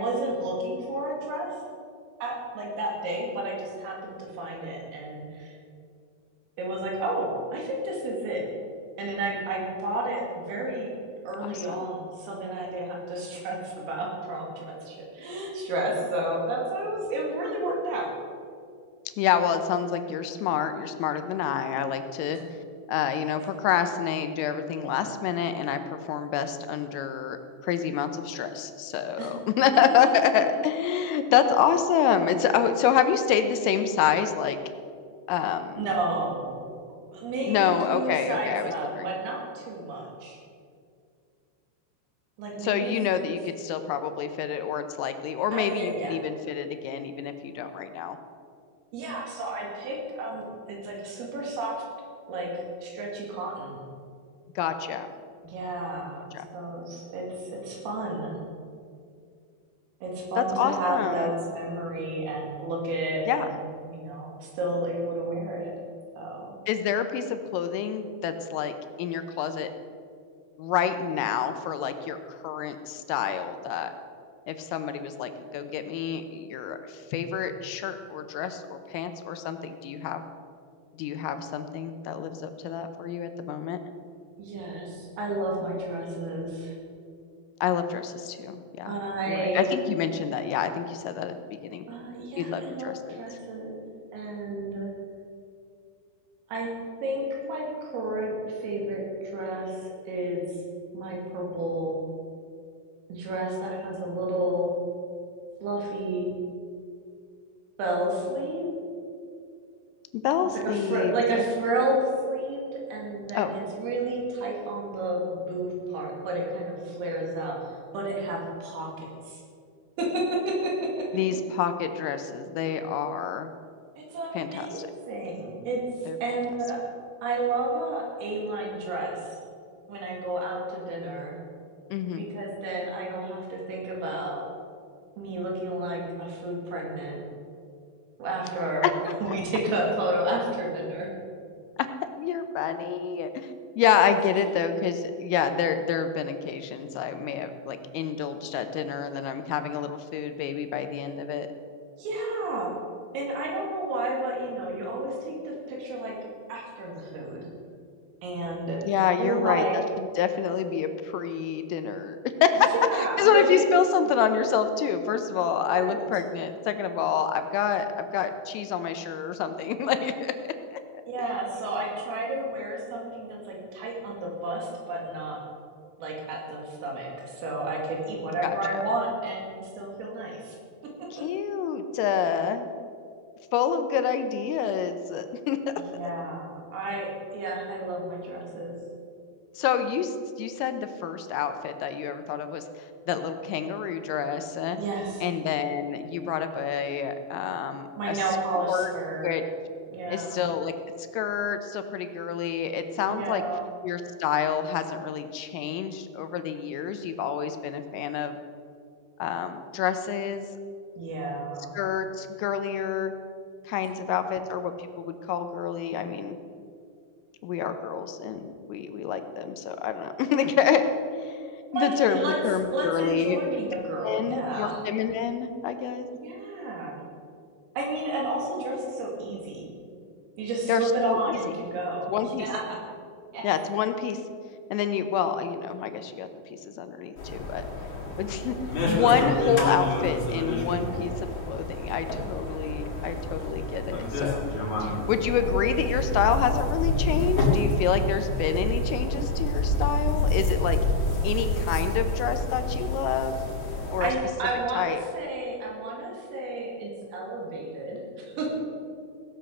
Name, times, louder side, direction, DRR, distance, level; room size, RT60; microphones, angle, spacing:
voice 1, 0.0-1.5 2.2-5.6 6.6-8.4 9.0-10.9 11.2-18.1 22.3-22.4 29.2-29.3 35.7-40.4 42.4-42.9 45.5-46.1 48.9-51.8 52.3-52.5 52.8-53.8 55.4-56.3 56.5-58.4 60.0-65.7 66.2-66.5 84.4-86.7 88.9-89.7 91.9-93.8 94.1-94.9 96.5-96.7 97.0-99.0 99.3-100.5 100.9-101.9 103.1-104.7 105.6-106.3 107.8-108.7 110.6-119.4 120.0-121.0 124.0-124.8 125.1-126.8 127.2-129.4 129.9-131.4 132.1-134.4 135.2-137.2 138.2-138.9 139.2-141.1 144.4-144.9 152.0-152.7 153.1-156.2 156.5-157.5 158.2-158.8 159.2-159.8 162.7-163.6 165.7-166.0 171.1-175.4 176.0-180.6 181.2-181.3 185.8-188.8 194.8-195.2 197.9-199.3 199.9-200.4 203.0-203.7 211.0-211.7 213.8-214.4 221.7-222.4 222.7-224.8 226.2-227.0 227.8-229.7 230.4-232.8 233.3-233.4 239.1-239.4 240.8-241.3 245.3-245.5 254.0-258.6, right 1 dB, 85° right, -1 dB, 5.1 m, -31 dB
voice 2, 19.2-22.4 22.9-34.6 35.3-35.9 37.5-39.1 42.6-48.2 54.6-55.1 56.3-56.5 60.4-61.3 63.3-63.5 66.7-68.7 69.0-69.7 70.6-73.9 74.5-80.2 81.0-83.8 87.6-88.9 89.3-91.4 91.6-91.9 92.4-93.2 110.1-111.4 113.3-113.6 121.1-123.5 124.3-124.9 126.1-126.2 131.9-132.3 138.8-138.9 142.2-151.5 158.9-159.6 160.2-162.7 162.9-170.3 178.4-178.6 181.1-182.7 183.5-185.6 189.6-192.6 193.1-194.8 195.2-198.2 198.7-198.9 199.2-199.4 200.1-200.7 201.1-203.4 203.8-208.4 209.2-210.5 211.7-213.1 213.7-216.4 217.4-220.8 221.2-221.4 221.7-223.4 224.0-226.1 230.7-231.4 232.1-232.5 233.4-234.2 234.7-237.6 238.2-238.5 238.9-244.5 244.8-250.8 251.2-253.4 253.9-254.1 254.7-255.0, left 8 dB, 85° left, 9 dB, 3.4 m, -27 dB
sound 1, 237.2-254.1, left 2 dB, 50° left, 3.3 m, -28 dB
16.0 x 8.0 x 6.4 m, 2.3 s
omnidirectional pair, 5.8 m